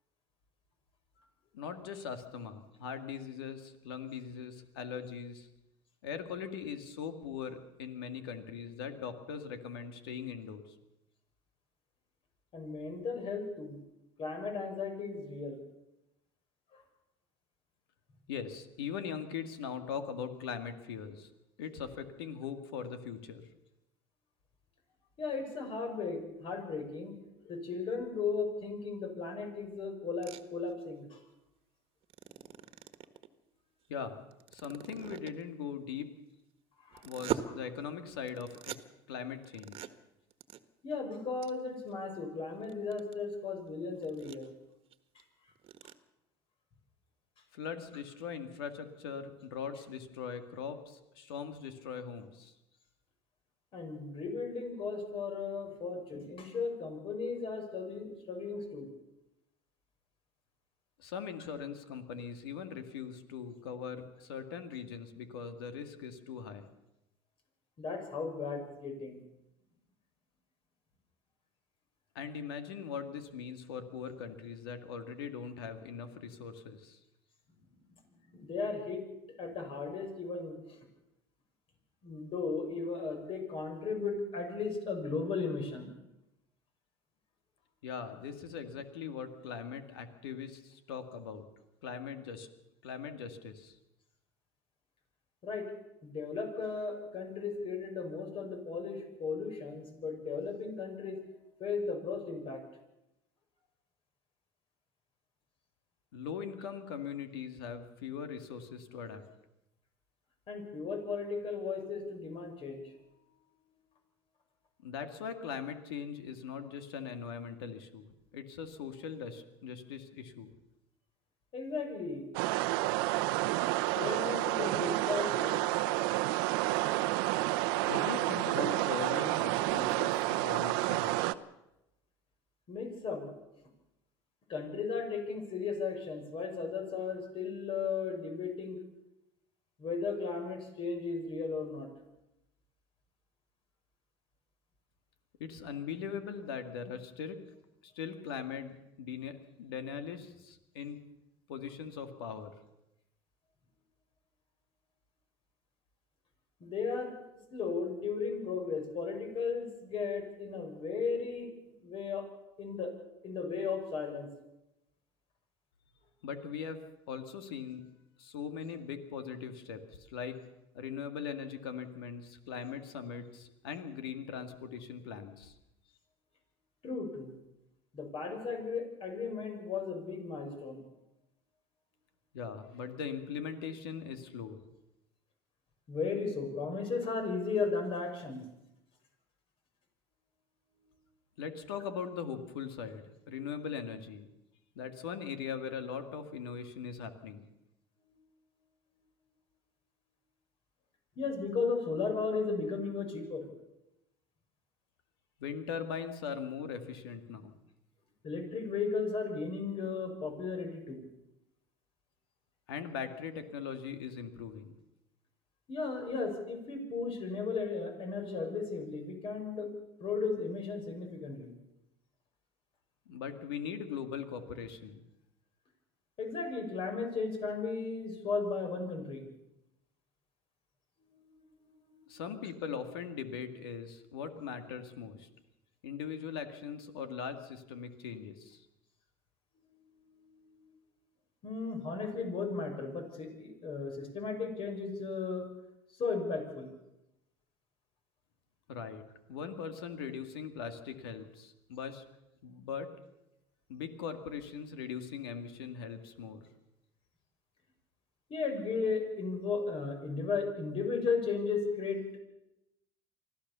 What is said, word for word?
Not just asthma, heart diseases, lung diseases, allergies. Air quality is so poor in many countries that doctors recommend staying indoors. And mental health too. Climate anxiety is real. Yes, even young kids now talk about climate fears. It's affecting hope for the future. Yeah, it's a heartbreak, heartbreaking. The children grow up thinking the planet is uh, collapse, collapsing. Yeah, something we didn't go deep was the economic side of ec- climate change. Yeah, because it's massive. Climate disasters cost billions every year. Floods destroy infrastructure, droughts destroy crops, storms destroy homes. And rebuilding cost for a fortune. Insure companies are struggling, struggling too. Some insurance companies even refuse to cover certain regions because the risk is too high. That's how bad it's getting. And imagine what this means for poor countries that already don't have enough resources. They are hit at the hardest, even though even, uh, they contribute at least a global emission. Yeah, this is exactly what climate activists talk about. Climate just climate justice. Right, developed uh, countries created the most of the pollution, pollutions, but developing countries face the worst impact. Low income communities have fewer resources to adapt. And fewer political voices to demand change. That's why climate change is not just an environmental issue, it's a social jus- justice issue. Exactly. Awareness is important. But governments faces uh, challenge. Mix up. Countries are taking serious actions while others are still uh, debating whether climate change is real or not. It's unbelievable that there are still, still climate deni- denialists in positions of power. They are slow during progress. Politicals get in a very way of, in the in the way of silence. But we have also seen so many big positive steps like renewable energy commitments, climate summits, and green transportation plans. True, true. The Paris agree- Agreement was a big milestone. Yeah, but the implementation is slow. Very so. Promises are easier than the actions. Let's talk about the hopeful side renewable energy. That's one area where a lot of innovation is happening. Yes, because of solar power is becoming a cheaper. Wind turbines are more efficient now. Electric vehicles are gaining uh, popularity too. And battery technology is improving. Yeah, yes, if we push renewable e- energy aggressively, we can produce emissions significantly. But we need global cooperation. Exactly, climate change can be solved by one country. Some people often debate is what matters most individual actions or large systemic changes. Hmm, honestly, both matter, but sy- uh, systematic change is uh, so impactful. Right. One person reducing plastic helps, but, but big corporations reducing emission helps more. Yet, ge- invo- uh, indivi- individual changes create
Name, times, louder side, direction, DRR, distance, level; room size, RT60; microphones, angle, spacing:
voice 1, 1.5-5.5 6.0-10.7 18.3-21.3 21.6-23.4 33.9-34.2 34.5-36.1 37.0-38.8 39.1-39.9 47.5-52.5 61.0-66.6 72.1-77.0 87.8-91.4 91.8-92.5 92.8-93.8 106.1-109.2 114.8-120.5 127.8-131.3 145.4-147.4 147.8-151.0 151.5-152.5 166.2-167.9 168.2-170.3 170.7-175.6 182.3-184.6 191.4-194.3 194.8-197.4 205.4-207.6 212.7-214.8 223.1-225.0 232.1-235.3 235.8-238.7 248.7-249.0 249.3-252.0 252.4-252.9 253.7-256.4, left 7 dB, 90° left, 8 dB, 2.2 m, -40 dB
voice 2, 12.5-13.8 14.2-15.6 16.7-16.8 25.2-31.2 36.8-37.0 37.5-37.6 40.8-44.5 53.7-58.9 67.8-69.2 78.3-79.0 79.4-80.8 82.0-85.9 95.4-95.7 96.0-101.2 101.6-102.6 110.5-112.9 121.5-122.3 123.9-125.6 132.7-133.3 134.5-138.8 139.8-141.9 156.6-157.1 157.5-161.5 161.8-162.3 162.6-162.9 163.2-164.3 176.8-177.4 177.9-180.8 185.9-188.4 198.1-198.2 201.2-203.5 208.2-211.1 215.7-219.7 220.0-221.5 226.2-229.3 231.1-231.3 231.6-232.2 240.1-240.6 241.4-245.5 246.0-246.7 258.3-262.0, left 4 dB, 45° left, 5 dB, 6.1 m, -36 dB
sound 1, 30.2-30.4 32.0-33.3 34.3-35.4 36.9-37.4 38.3-38.8 39.4-39.9 40.3-40.6 40.9-41.0 41.4-41.5 41.9-42.0 42.5-43.1 43.6-43.7 44.0-44.5 44.9-45.0 45.2-45.3 45.6-45.9, right 11 dB, 50° right, 1.5 m, -39 dB
sound 2, 122.3-131.3, right 17 dB, 75° right, 0.8 m, -30 dB
25.0 x 15.5 x 7.0 m, 0.91 s
supercardioid pair, 90°, 12 cm